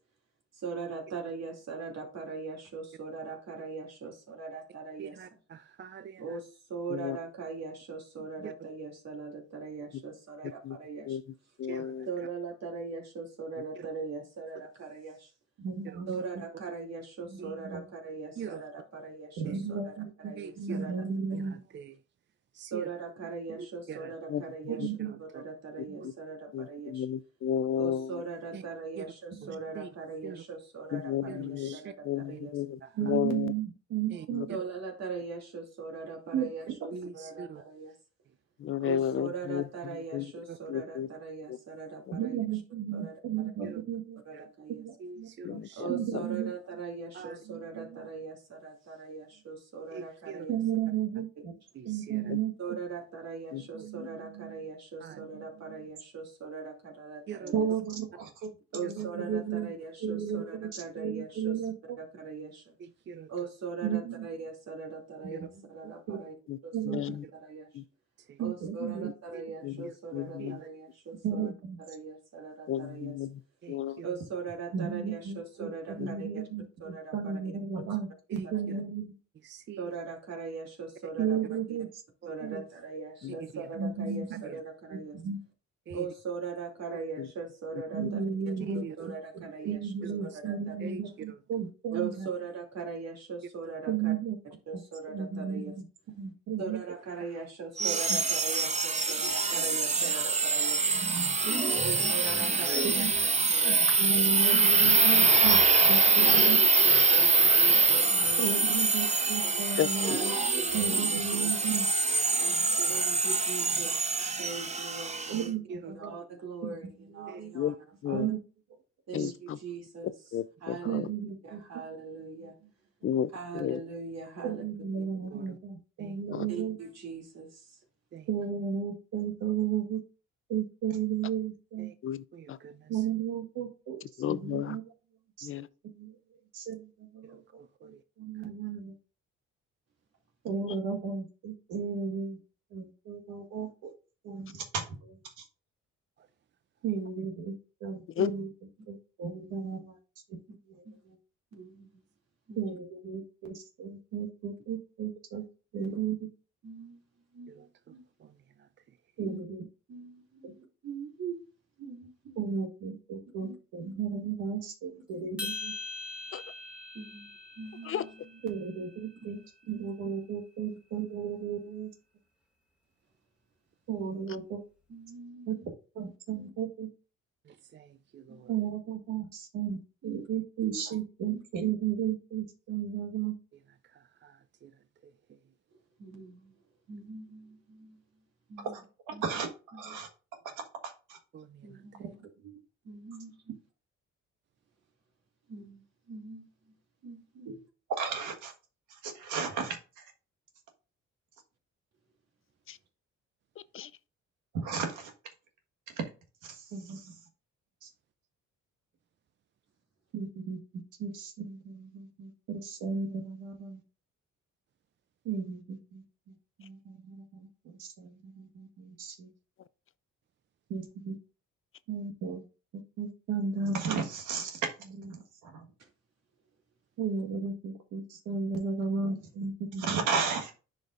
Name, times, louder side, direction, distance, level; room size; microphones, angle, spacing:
voice 1, 0.5-5.2 6.2-11.2 12.1-15.3 16.1-19.9 20.2-21.0 22.7-24.9 25.2-27.1 27.8-32.5 34.5-37.9 38.8-42.4 42.9-43.1 44.2-44.8 45.8-50.6 52.6-57.7 58.7-61.6 62.0-62.7 63.3-66.3 66.6-67.0 67.4-67.7 68.4-71.5 71.8-73.1 74.0-76.4 76.8-77.4 78.4-78.8 79.8-81.4 81.7-81.8 82.2-85.1 85.9-88.5 89.0-89.9 90.2-90.7 91.9-94.1 94.7-95.7 96.6-100.9 101.2-101.3 101.8-104.4 106.2-108.7 110.0-110.2 110.6-110.9 112.9-115.5 115.8-118.3 119.1-120.1 120.6-121.1 121.4-122.5 123.3-124.6 126.5-127.8 148.2-148.4 150.8-150.9 151.5-151.9 152.5-152.6 155.8-156.0 156.6-157.0 157.3-157.6 157.9-158.0 159.2-159.4 159.9-161.4 161.8-162.6 163.4-163.5 163.8-163.9 164.9-165.0 166.9-168.4 169.3-169.4 169.7-169.9 170.7-170.8 174.0-174.1 174.9-175.7 176.0-176.5 178.3-178.6 179.7-179.8 180.0-180.2 180.6-180.8 181.3-181.4 186.0-186.5 186.9-188.0 188.5-188.8 189.1-189.3 189.7-190.0 191.6-192.2 192.8-193.3 195.5-195.8 196.1-196.5 197.0-197.5, right 5 dB, 60° right, 2.6 m, -41 dB
voice 2, 5.0-6.2 8.4-8.5 11.7-11.9 15.9-16.0 17.4-17.5 18.4-18.6 19.5-19.6 20.4-20.8 21.7-21.9 22.6-22.9 23.9-24.1 25.3-25.4 28.5-28.6 29.0-29.1 29.8-29.9 30.2-30.4 31.3-31.9 34.1-34.2 36.9-37.6 40.5-40.6 43.7-43.8 45.0-45.8 47.1-47.4 49.9-50.5 51.8-52.3 55.0-55.2 57.3-57.5 63.1-63.3 65.3-65.4 70.4-70.7 73.6-74.0 76.0-76.1 78.3-78.5 79.5-79.8 84.4-84.5 85.9-86.0 88.7-88.9 89.6-89.7 90.8-91.0 91.9-92.1 97.8-98.0 99.2-99.3 101.5-101.6 104.5-104.7 105.3-105.4 106.0-106.3 109.4-109.6 111.1-111.5 112.1-113.0 115.7-115.8 117.3-117.4 125.3-125.4 126.0-126.1 128.1-128.2 132.3-132.7 157.6-157.7 177.7-177.9 178.1-178.4 184.2-184.3 184.6-184.7 191.3-191.5, right 7 dB, 40° right, 0.4 m, -43 dB
voice 3, 11.6-12.1 24.3-24.4 26.5-28.2 30.9-31.8 32.0-33.5 34.3-34.5 38.6-39.6 40.1-40.3 40.7-41.1 41.5-41.6 45.4-46.2 52.3-52.4 53.5-53.6 66.5-66.6 66.9-67.2 67.7-67.8 69.6-69.8 70.1-70.6 72.7-73.3 73.7-74.0 76.0-76.1 83.2-83.3 87.2-87.3 88.0-88.1 109.8-109.9 117.5-117.7 118.0-118.3 119.1-119.6 120.3-121.0 123.0-123.3 123.5-123.8 126.3-126.5 132.0-132.2 132.5-132.6 134.2-134.8 135.4-135.7 148.2-148.3 166.3-166.4 167.9-168.1 202.7-202.8 203.7-203.9, left 10 dB, 45° left, 0.4 m, -32 dB
voice 4, 15.6-16.2 17.3-17.9 19.4-21.6 24.7-25.1 25.9-26.0 29.5-29.6 32.9-34.6 36.3-36.5 36.8-36.9 42.1-44.2 44.7-45.6 45.9-46.5 47.4-48.1 50.5-51.5 51.8-52.5 53.7-54.5 55.1-55.7 57.5-59.7 60.0-60.7 60.9-62.0 63.8-64.2 66.1-66.2 66.7-67.0 68.4-69.1 71.2-71.8 74.7-75.7 76.0-79.1 81.2-81.9 82.4-82.6 83.0-83.1 83.7-84.4 84.9-85.4 87.9-92.3 93.9-94.4 95.1-95.8 96.2-96.8 98.1-98.2 102.8-103.1 103.6-105.6 105.9-106.6 108.4-110.4 110.7-111.9 115.3-116.2 116.6-116.7 117.1-117.5 118.1-118.4 119.2-119.3 120.8-121.6 122.4-122.5 123.0-123.1 124.4-126.8 128.3-130.0 130.5-131.9 132.9-134.8 135.4-135.5 136.0-136.2 136.5-137.4 137.8-139.0 140.4-142.4 142.7-143.9 144.2-145.4 146.8-148.5 148.9-150.0 150.7-151.2 152.6-155.4 155.7-156.2 159.2-159.7 160.4-160.5 162.4-165.7 168.4-169.4 169.7-171.9 173.9-174.6 175.5-176.9 178.5-183.3 188.7-189.5 189.8-190.1 190.8-191.2 192.0-192.5 197.4-197.6 198.0-198.5 198.9-200.0 204.5-205.1 206.0-206.1 206.4-207.2 207.8-207.9 210.1-213.8 215.2-219.3 220.7-221.2 221.9-222.4 222.7-225.6 227.0-230.5, right 7 dB, 85° right, 1.5 m, -34 dB
sound 1, 97.8-115.4, right 4 dB, 20° right, 0.8 m, -24 dB
sound 2, 165.4-169.8, left 3 dB, 5° right, 2.1 m, -42 dB
10.5 x 5.1 x 2.5 m
cardioid pair, 90°, 30 cm